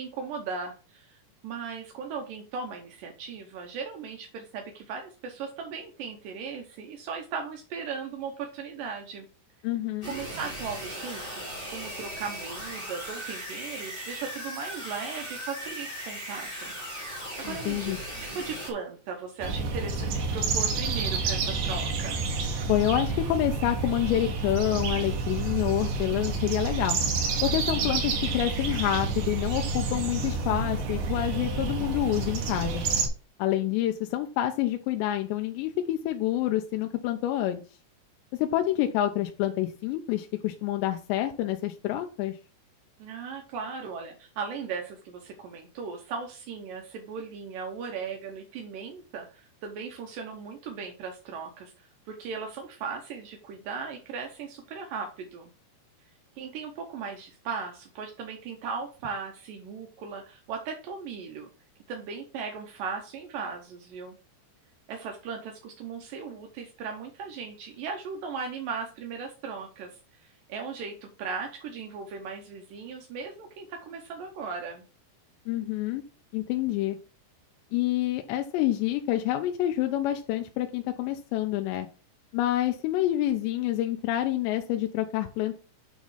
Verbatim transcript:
incomodar. Mas quando alguém toma a iniciativa, geralmente percebe que várias pessoas também têm interesse e só estavam esperando uma oportunidade. Uhum. Começar com algo simples, como trocar mudas ou temperos, deixa tudo mais leve e facilita o contato. Agora me Entendi. diz, que tipo de planta você acha interessante propor primeiro para essa troca? Bom, eu acho que começar com manjericão, alecrim ou hortelã seria legal. Porque são plantas que crescem rápido e não ocupam muito espaço e quase todo mundo usa em casa. Além disso, são fáceis de cuidar, então ninguém fica inseguro se nunca plantou antes. Você pode indicar outras plantas simples que costumam dar certo nessas trocas? Ah, claro, olha, além dessas que você comentou, salsinha, cebolinha, orégano e pimenta também funcionam muito bem para as trocas, porque elas são fáceis de cuidar e crescem super rápido. Quem tem um pouco mais de espaço pode também tentar alface, rúcula ou até tomilho, que também pegam fácil em vasos, viu? Essas plantas costumam ser úteis para muita gente e ajudam a animar as primeiras trocas. É um jeito prático de envolver mais vizinhos, mesmo quem está começando agora. Uhum, entendi. E essas dicas realmente ajudam bastante para quem está começando, né? Mas se mais vizinhos entrarem nessa de trocar plantas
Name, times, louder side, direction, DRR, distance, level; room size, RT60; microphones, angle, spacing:
voice 1, 0.0-9.3 10.0-16.7 17.4-18.0 18.4-22.2 43.0-55.5 56.4-61.5 61.9-64.2 64.9-74.9, right 5 dB, 80° right, 3 dB, 2.0 m, -37 dB
voice 2, 9.6-10.1 17.4-18.0 22.7-27.0 27.4-32.8 33.4-37.6 38.3-42.4 75.5-76.0 76.3-77.0 77.7-81.9 82.3-85.6, left 13 dB, 90° left, 5 dB, 2.8 m, -28 dB
sound 1, 10.0-18.7, right 1 dB, 25° left, 1.1 m, -38 dB
sound 2, 19.4-33.1, right 4 dB, 60° right, 2.4 m, -29 dB
8.8 x 3.1 x 5.5 m, 0.35 s
omnidirectional pair, 5.0 m